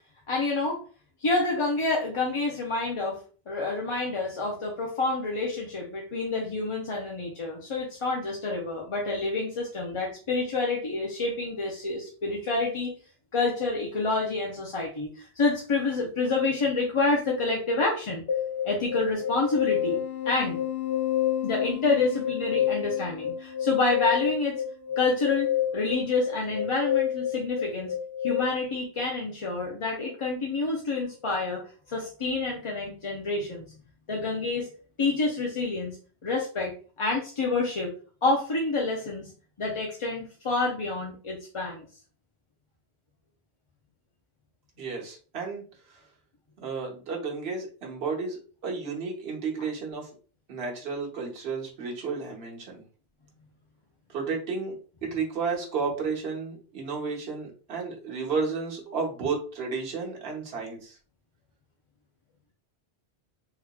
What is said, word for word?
And you know, here the Gange, Ganges remind of r- remind us of the profound relationship between the humans and the nature. So it's not just a river, but a living system that spirituality is shaping this spirituality, culture, ecology, and society. So its pres- preservation requires the collective action, ethical responsibility, and the interdisciplinary understanding. So, by valuing its cultural, religious, and environmental significance, humanity can ensure that it continues to inspire, sustain, and connect generations. The Ganges teaches resilience, respect, and stewardship, offering the lessons that extend far beyond its banks. Yes, and uh, the Ganges embodies a unique integration of natural, cultural, spiritual dimension. Protecting it requires cooperation, innovation, and reversions of both tradition and science.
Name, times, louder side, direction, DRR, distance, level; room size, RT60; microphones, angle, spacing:
voice 1, 0.3-0.8 1.2-12.9 13.3-18.2 18.6-20.6 21.4-24.6 25.0-27.9 28.2-33.7 34.1-34.7 35.0-36.0 36.2-37.9 38.2-39.3 39.6-41.9, left 3 dB, 40° left, -1 dB, 0.5 m, -28 dB
sound 1, 18.3-28.4, left 10 dB, 70° left, 0.9 m, -29 dB
voice 2, 44.8-45.6 45.9-46.0 46.6-50.1 50.5-52.8 54.1-54.7 55.0-60.9, right 4 dB, 75° right, -1 dB, 1.2 m, -32 dB
3.8 x 2.9 x 2.2 m, 0.39 s
omnidirectional pair, 1.1 m